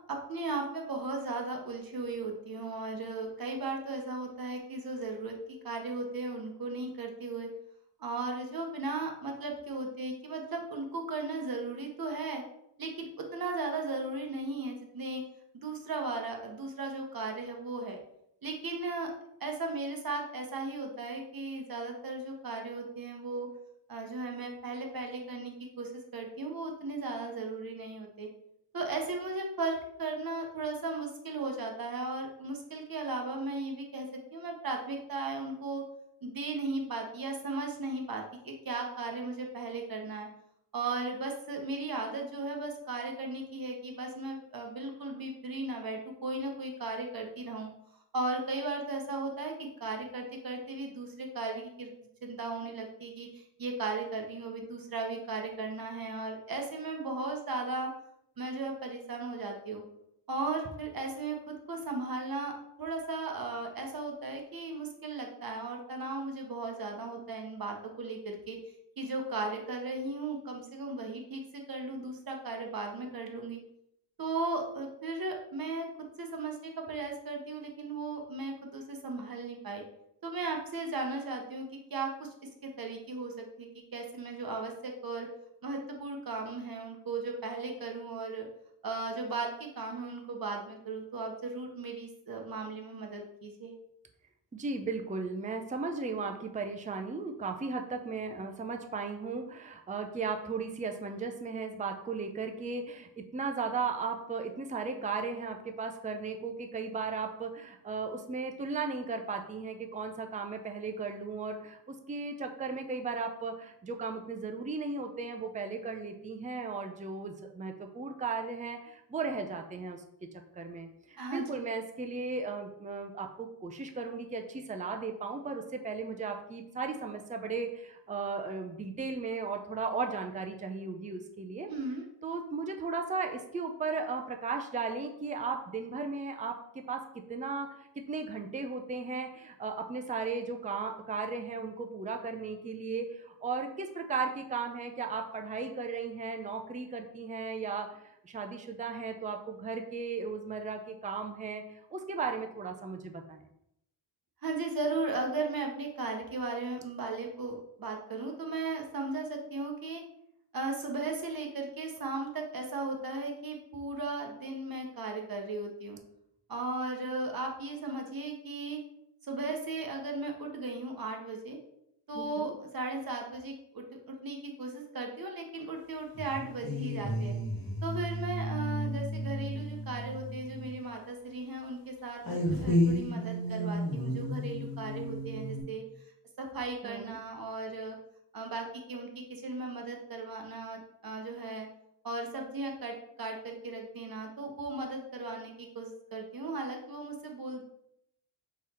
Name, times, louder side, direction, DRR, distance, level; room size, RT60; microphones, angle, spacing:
voice 1, 0.1-5.4 5.6-7.5 8.0-12.4 12.8-15.2 15.5-18.0 18.4-19.1 19.4-23.5 23.9-28.3 28.7-35.8 36.2-40.3 40.7-47.7 48.1-51.9 52.2-57.9 58.4-59.8 60.3-68.6 69.0-73.6 74.2-75.9 76.2-79.8 80.2-82.3 82.6-85.3 85.6-88.5 88.8-93.8 121.2-121.6 131.7-132.1 154.4-160.0 160.5-166.0 166.5-168.8 169.2-171.6 172.1-177.4 177.8-185.8 186.4-188.0 188.3-191.7 192.0-197.7, right 3 dB, 55° right, 2 dB, 0.9 m, -36 dB
voice 2, 94.5-120.0 120.5-131.7 132.2-151.6 151.9-153.4 172.1-172.5 186.8-187.2, right 4 dB, 20° right, 5 dB, 0.4 m, -36 dB
Hey are you feeling good, 176.1-180.7 182.2-185.6, equal, 50° left, 1.4 m, -32 dB
3.8 x 3.1 x 4.2 m, 0.77 s
wide cardioid pair, 120°, 43 cm